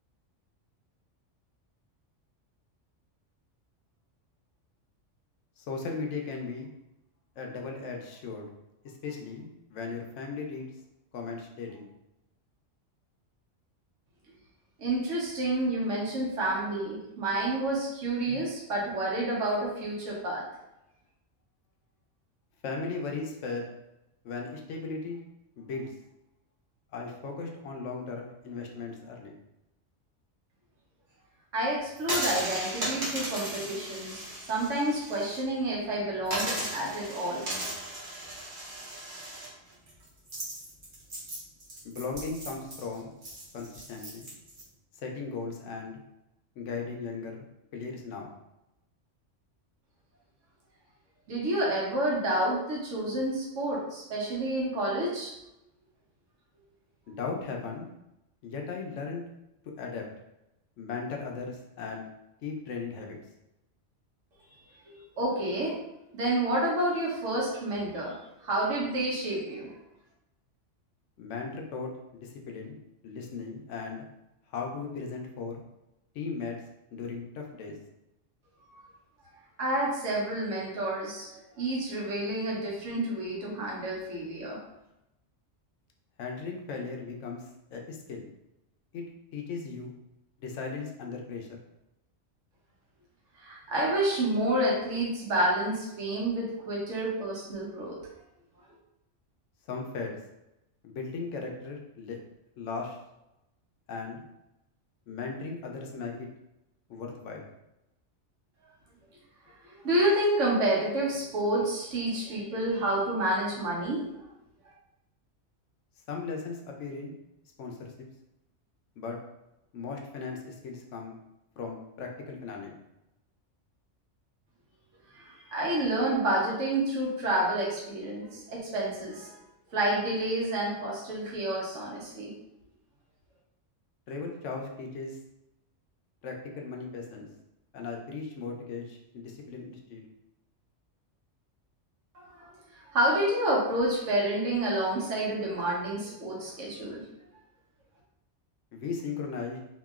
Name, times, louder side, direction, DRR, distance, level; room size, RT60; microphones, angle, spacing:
voice 1, 5.6-6.7 7.4-8.5 8.8-10.7 11.1-11.9 22.6-23.7 24.2-25.2 25.6-25.9 26.9-29.4 41.8-43.1 43.5-44.3 45.0-46.0 46.6-47.4 47.7-48.3 57.1-57.9 58.4-59.2 59.8-60.0 60.8-62.0 62.4-63.2 71.2-72.8 73.0-74.1 74.5-75.6 76.1-76.6 76.9-77.7 86.2-87.5 87.7-88.3 88.9-89.0 89.3-89.9 90.4-91.5 99.7-100.2 100.8-102.2 102.6-103.0 103.9-104.2 105.1-106.3 106.9-107.4 116.1-117.1 117.6-117.9 119.0-119.2 119.7-121.1 121.6-122.7 134.1-135.2 136.2-137.3 137.7-140.0 148.7-149.6, left 4 dB, 80° left, 1 dB, 0.9 m, -37 dB
voice 2, 14.8-20.5 31.5-37.4 51.3-55.3 64.4-65.8 66.1-68.1 68.4-69.7 78.7-78.8 79.6-84.6 93.4-98.0 109.6-114.0 125.1-129.4 129.7-132.3 142.1-147.0, right 1 dB, 80° right, -4 dB, 1.2 m, -29 dB
sound 1, 32.0-35.4 35.7-35.8 36.2-44.6, right 1 dB, 45° right, 1.0 m, -36 dB
2.9 x 2.7 x 2.3 m, 0.89 s
omnidirectional pair, 1.3 m